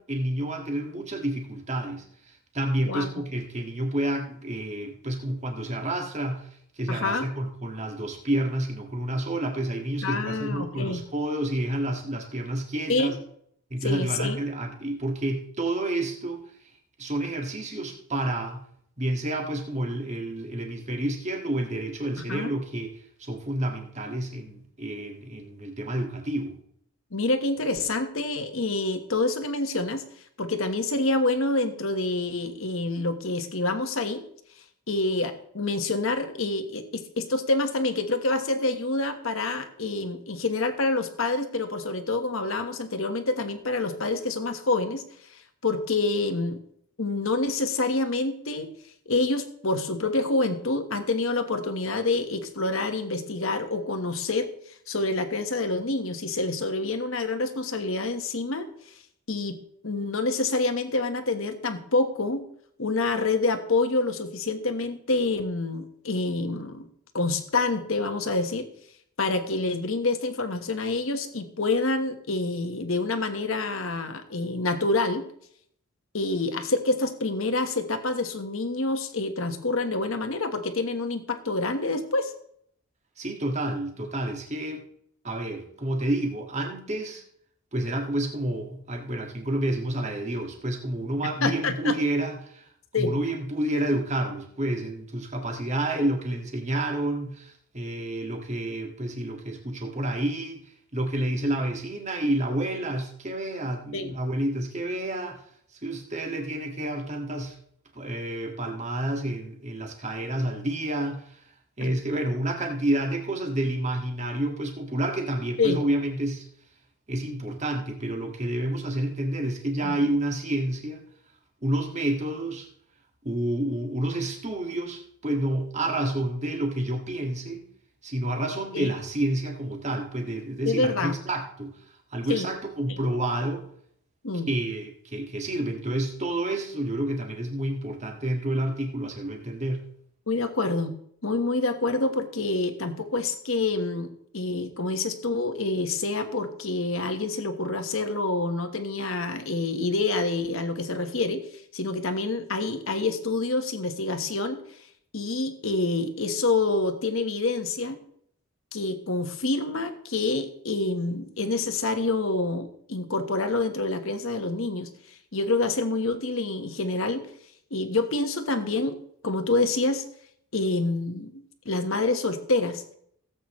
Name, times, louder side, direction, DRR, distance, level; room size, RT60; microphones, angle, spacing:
voice 1, 0.1-2.0 2.5-6.5 6.8-13.2 13.7-16.4 17.0-18.6 19.0-22.9 23.2-26.6 83.2-84.8 85.2-87.2 87.7-92.6 93.0-100.6 100.9-105.4 105.8-107.5 107.9-111.4 111.8-116.5 117.1-121.0 121.6-122.7 123.2-127.6 128.0-131.8 132.1-133.6 134.5-139.8, right 1 dB, 30° right, 2 dB, 1.7 m, -29 dB
voice 2, 6.9-7.3 10.0-11.0 12.9-13.2 13.8-14.4 22.3-22.5 27.1-30.0 30.4-34.2 34.9-45.0 45.6-46.6 47.0-48.7 49.1-54.5 54.9-58.7 59.3-59.6 59.8-62.4 62.8-66.9 67.1-68.7 69.2-75.3 76.1-82.3 91.4-92.0 92.9-93.1 103.9-104.1 111.8-111.9 115.6-115.8 119.8-120.0 128.7-128.9 130.7-131.1 132.3-132.5 132.9-133.0 134.2-134.5 140.3-140.9 141.2-151.4 151.7-154.6 155.1-158.0 158.7-164.9 165.3-167.3 167.7-169.0 169.2-170.0 170.5-172.8, left 3 dB, 70° left, 8 dB, 1.2 m, -27 dB
17.0 x 8.1 x 3.1 m, 0.67 s
head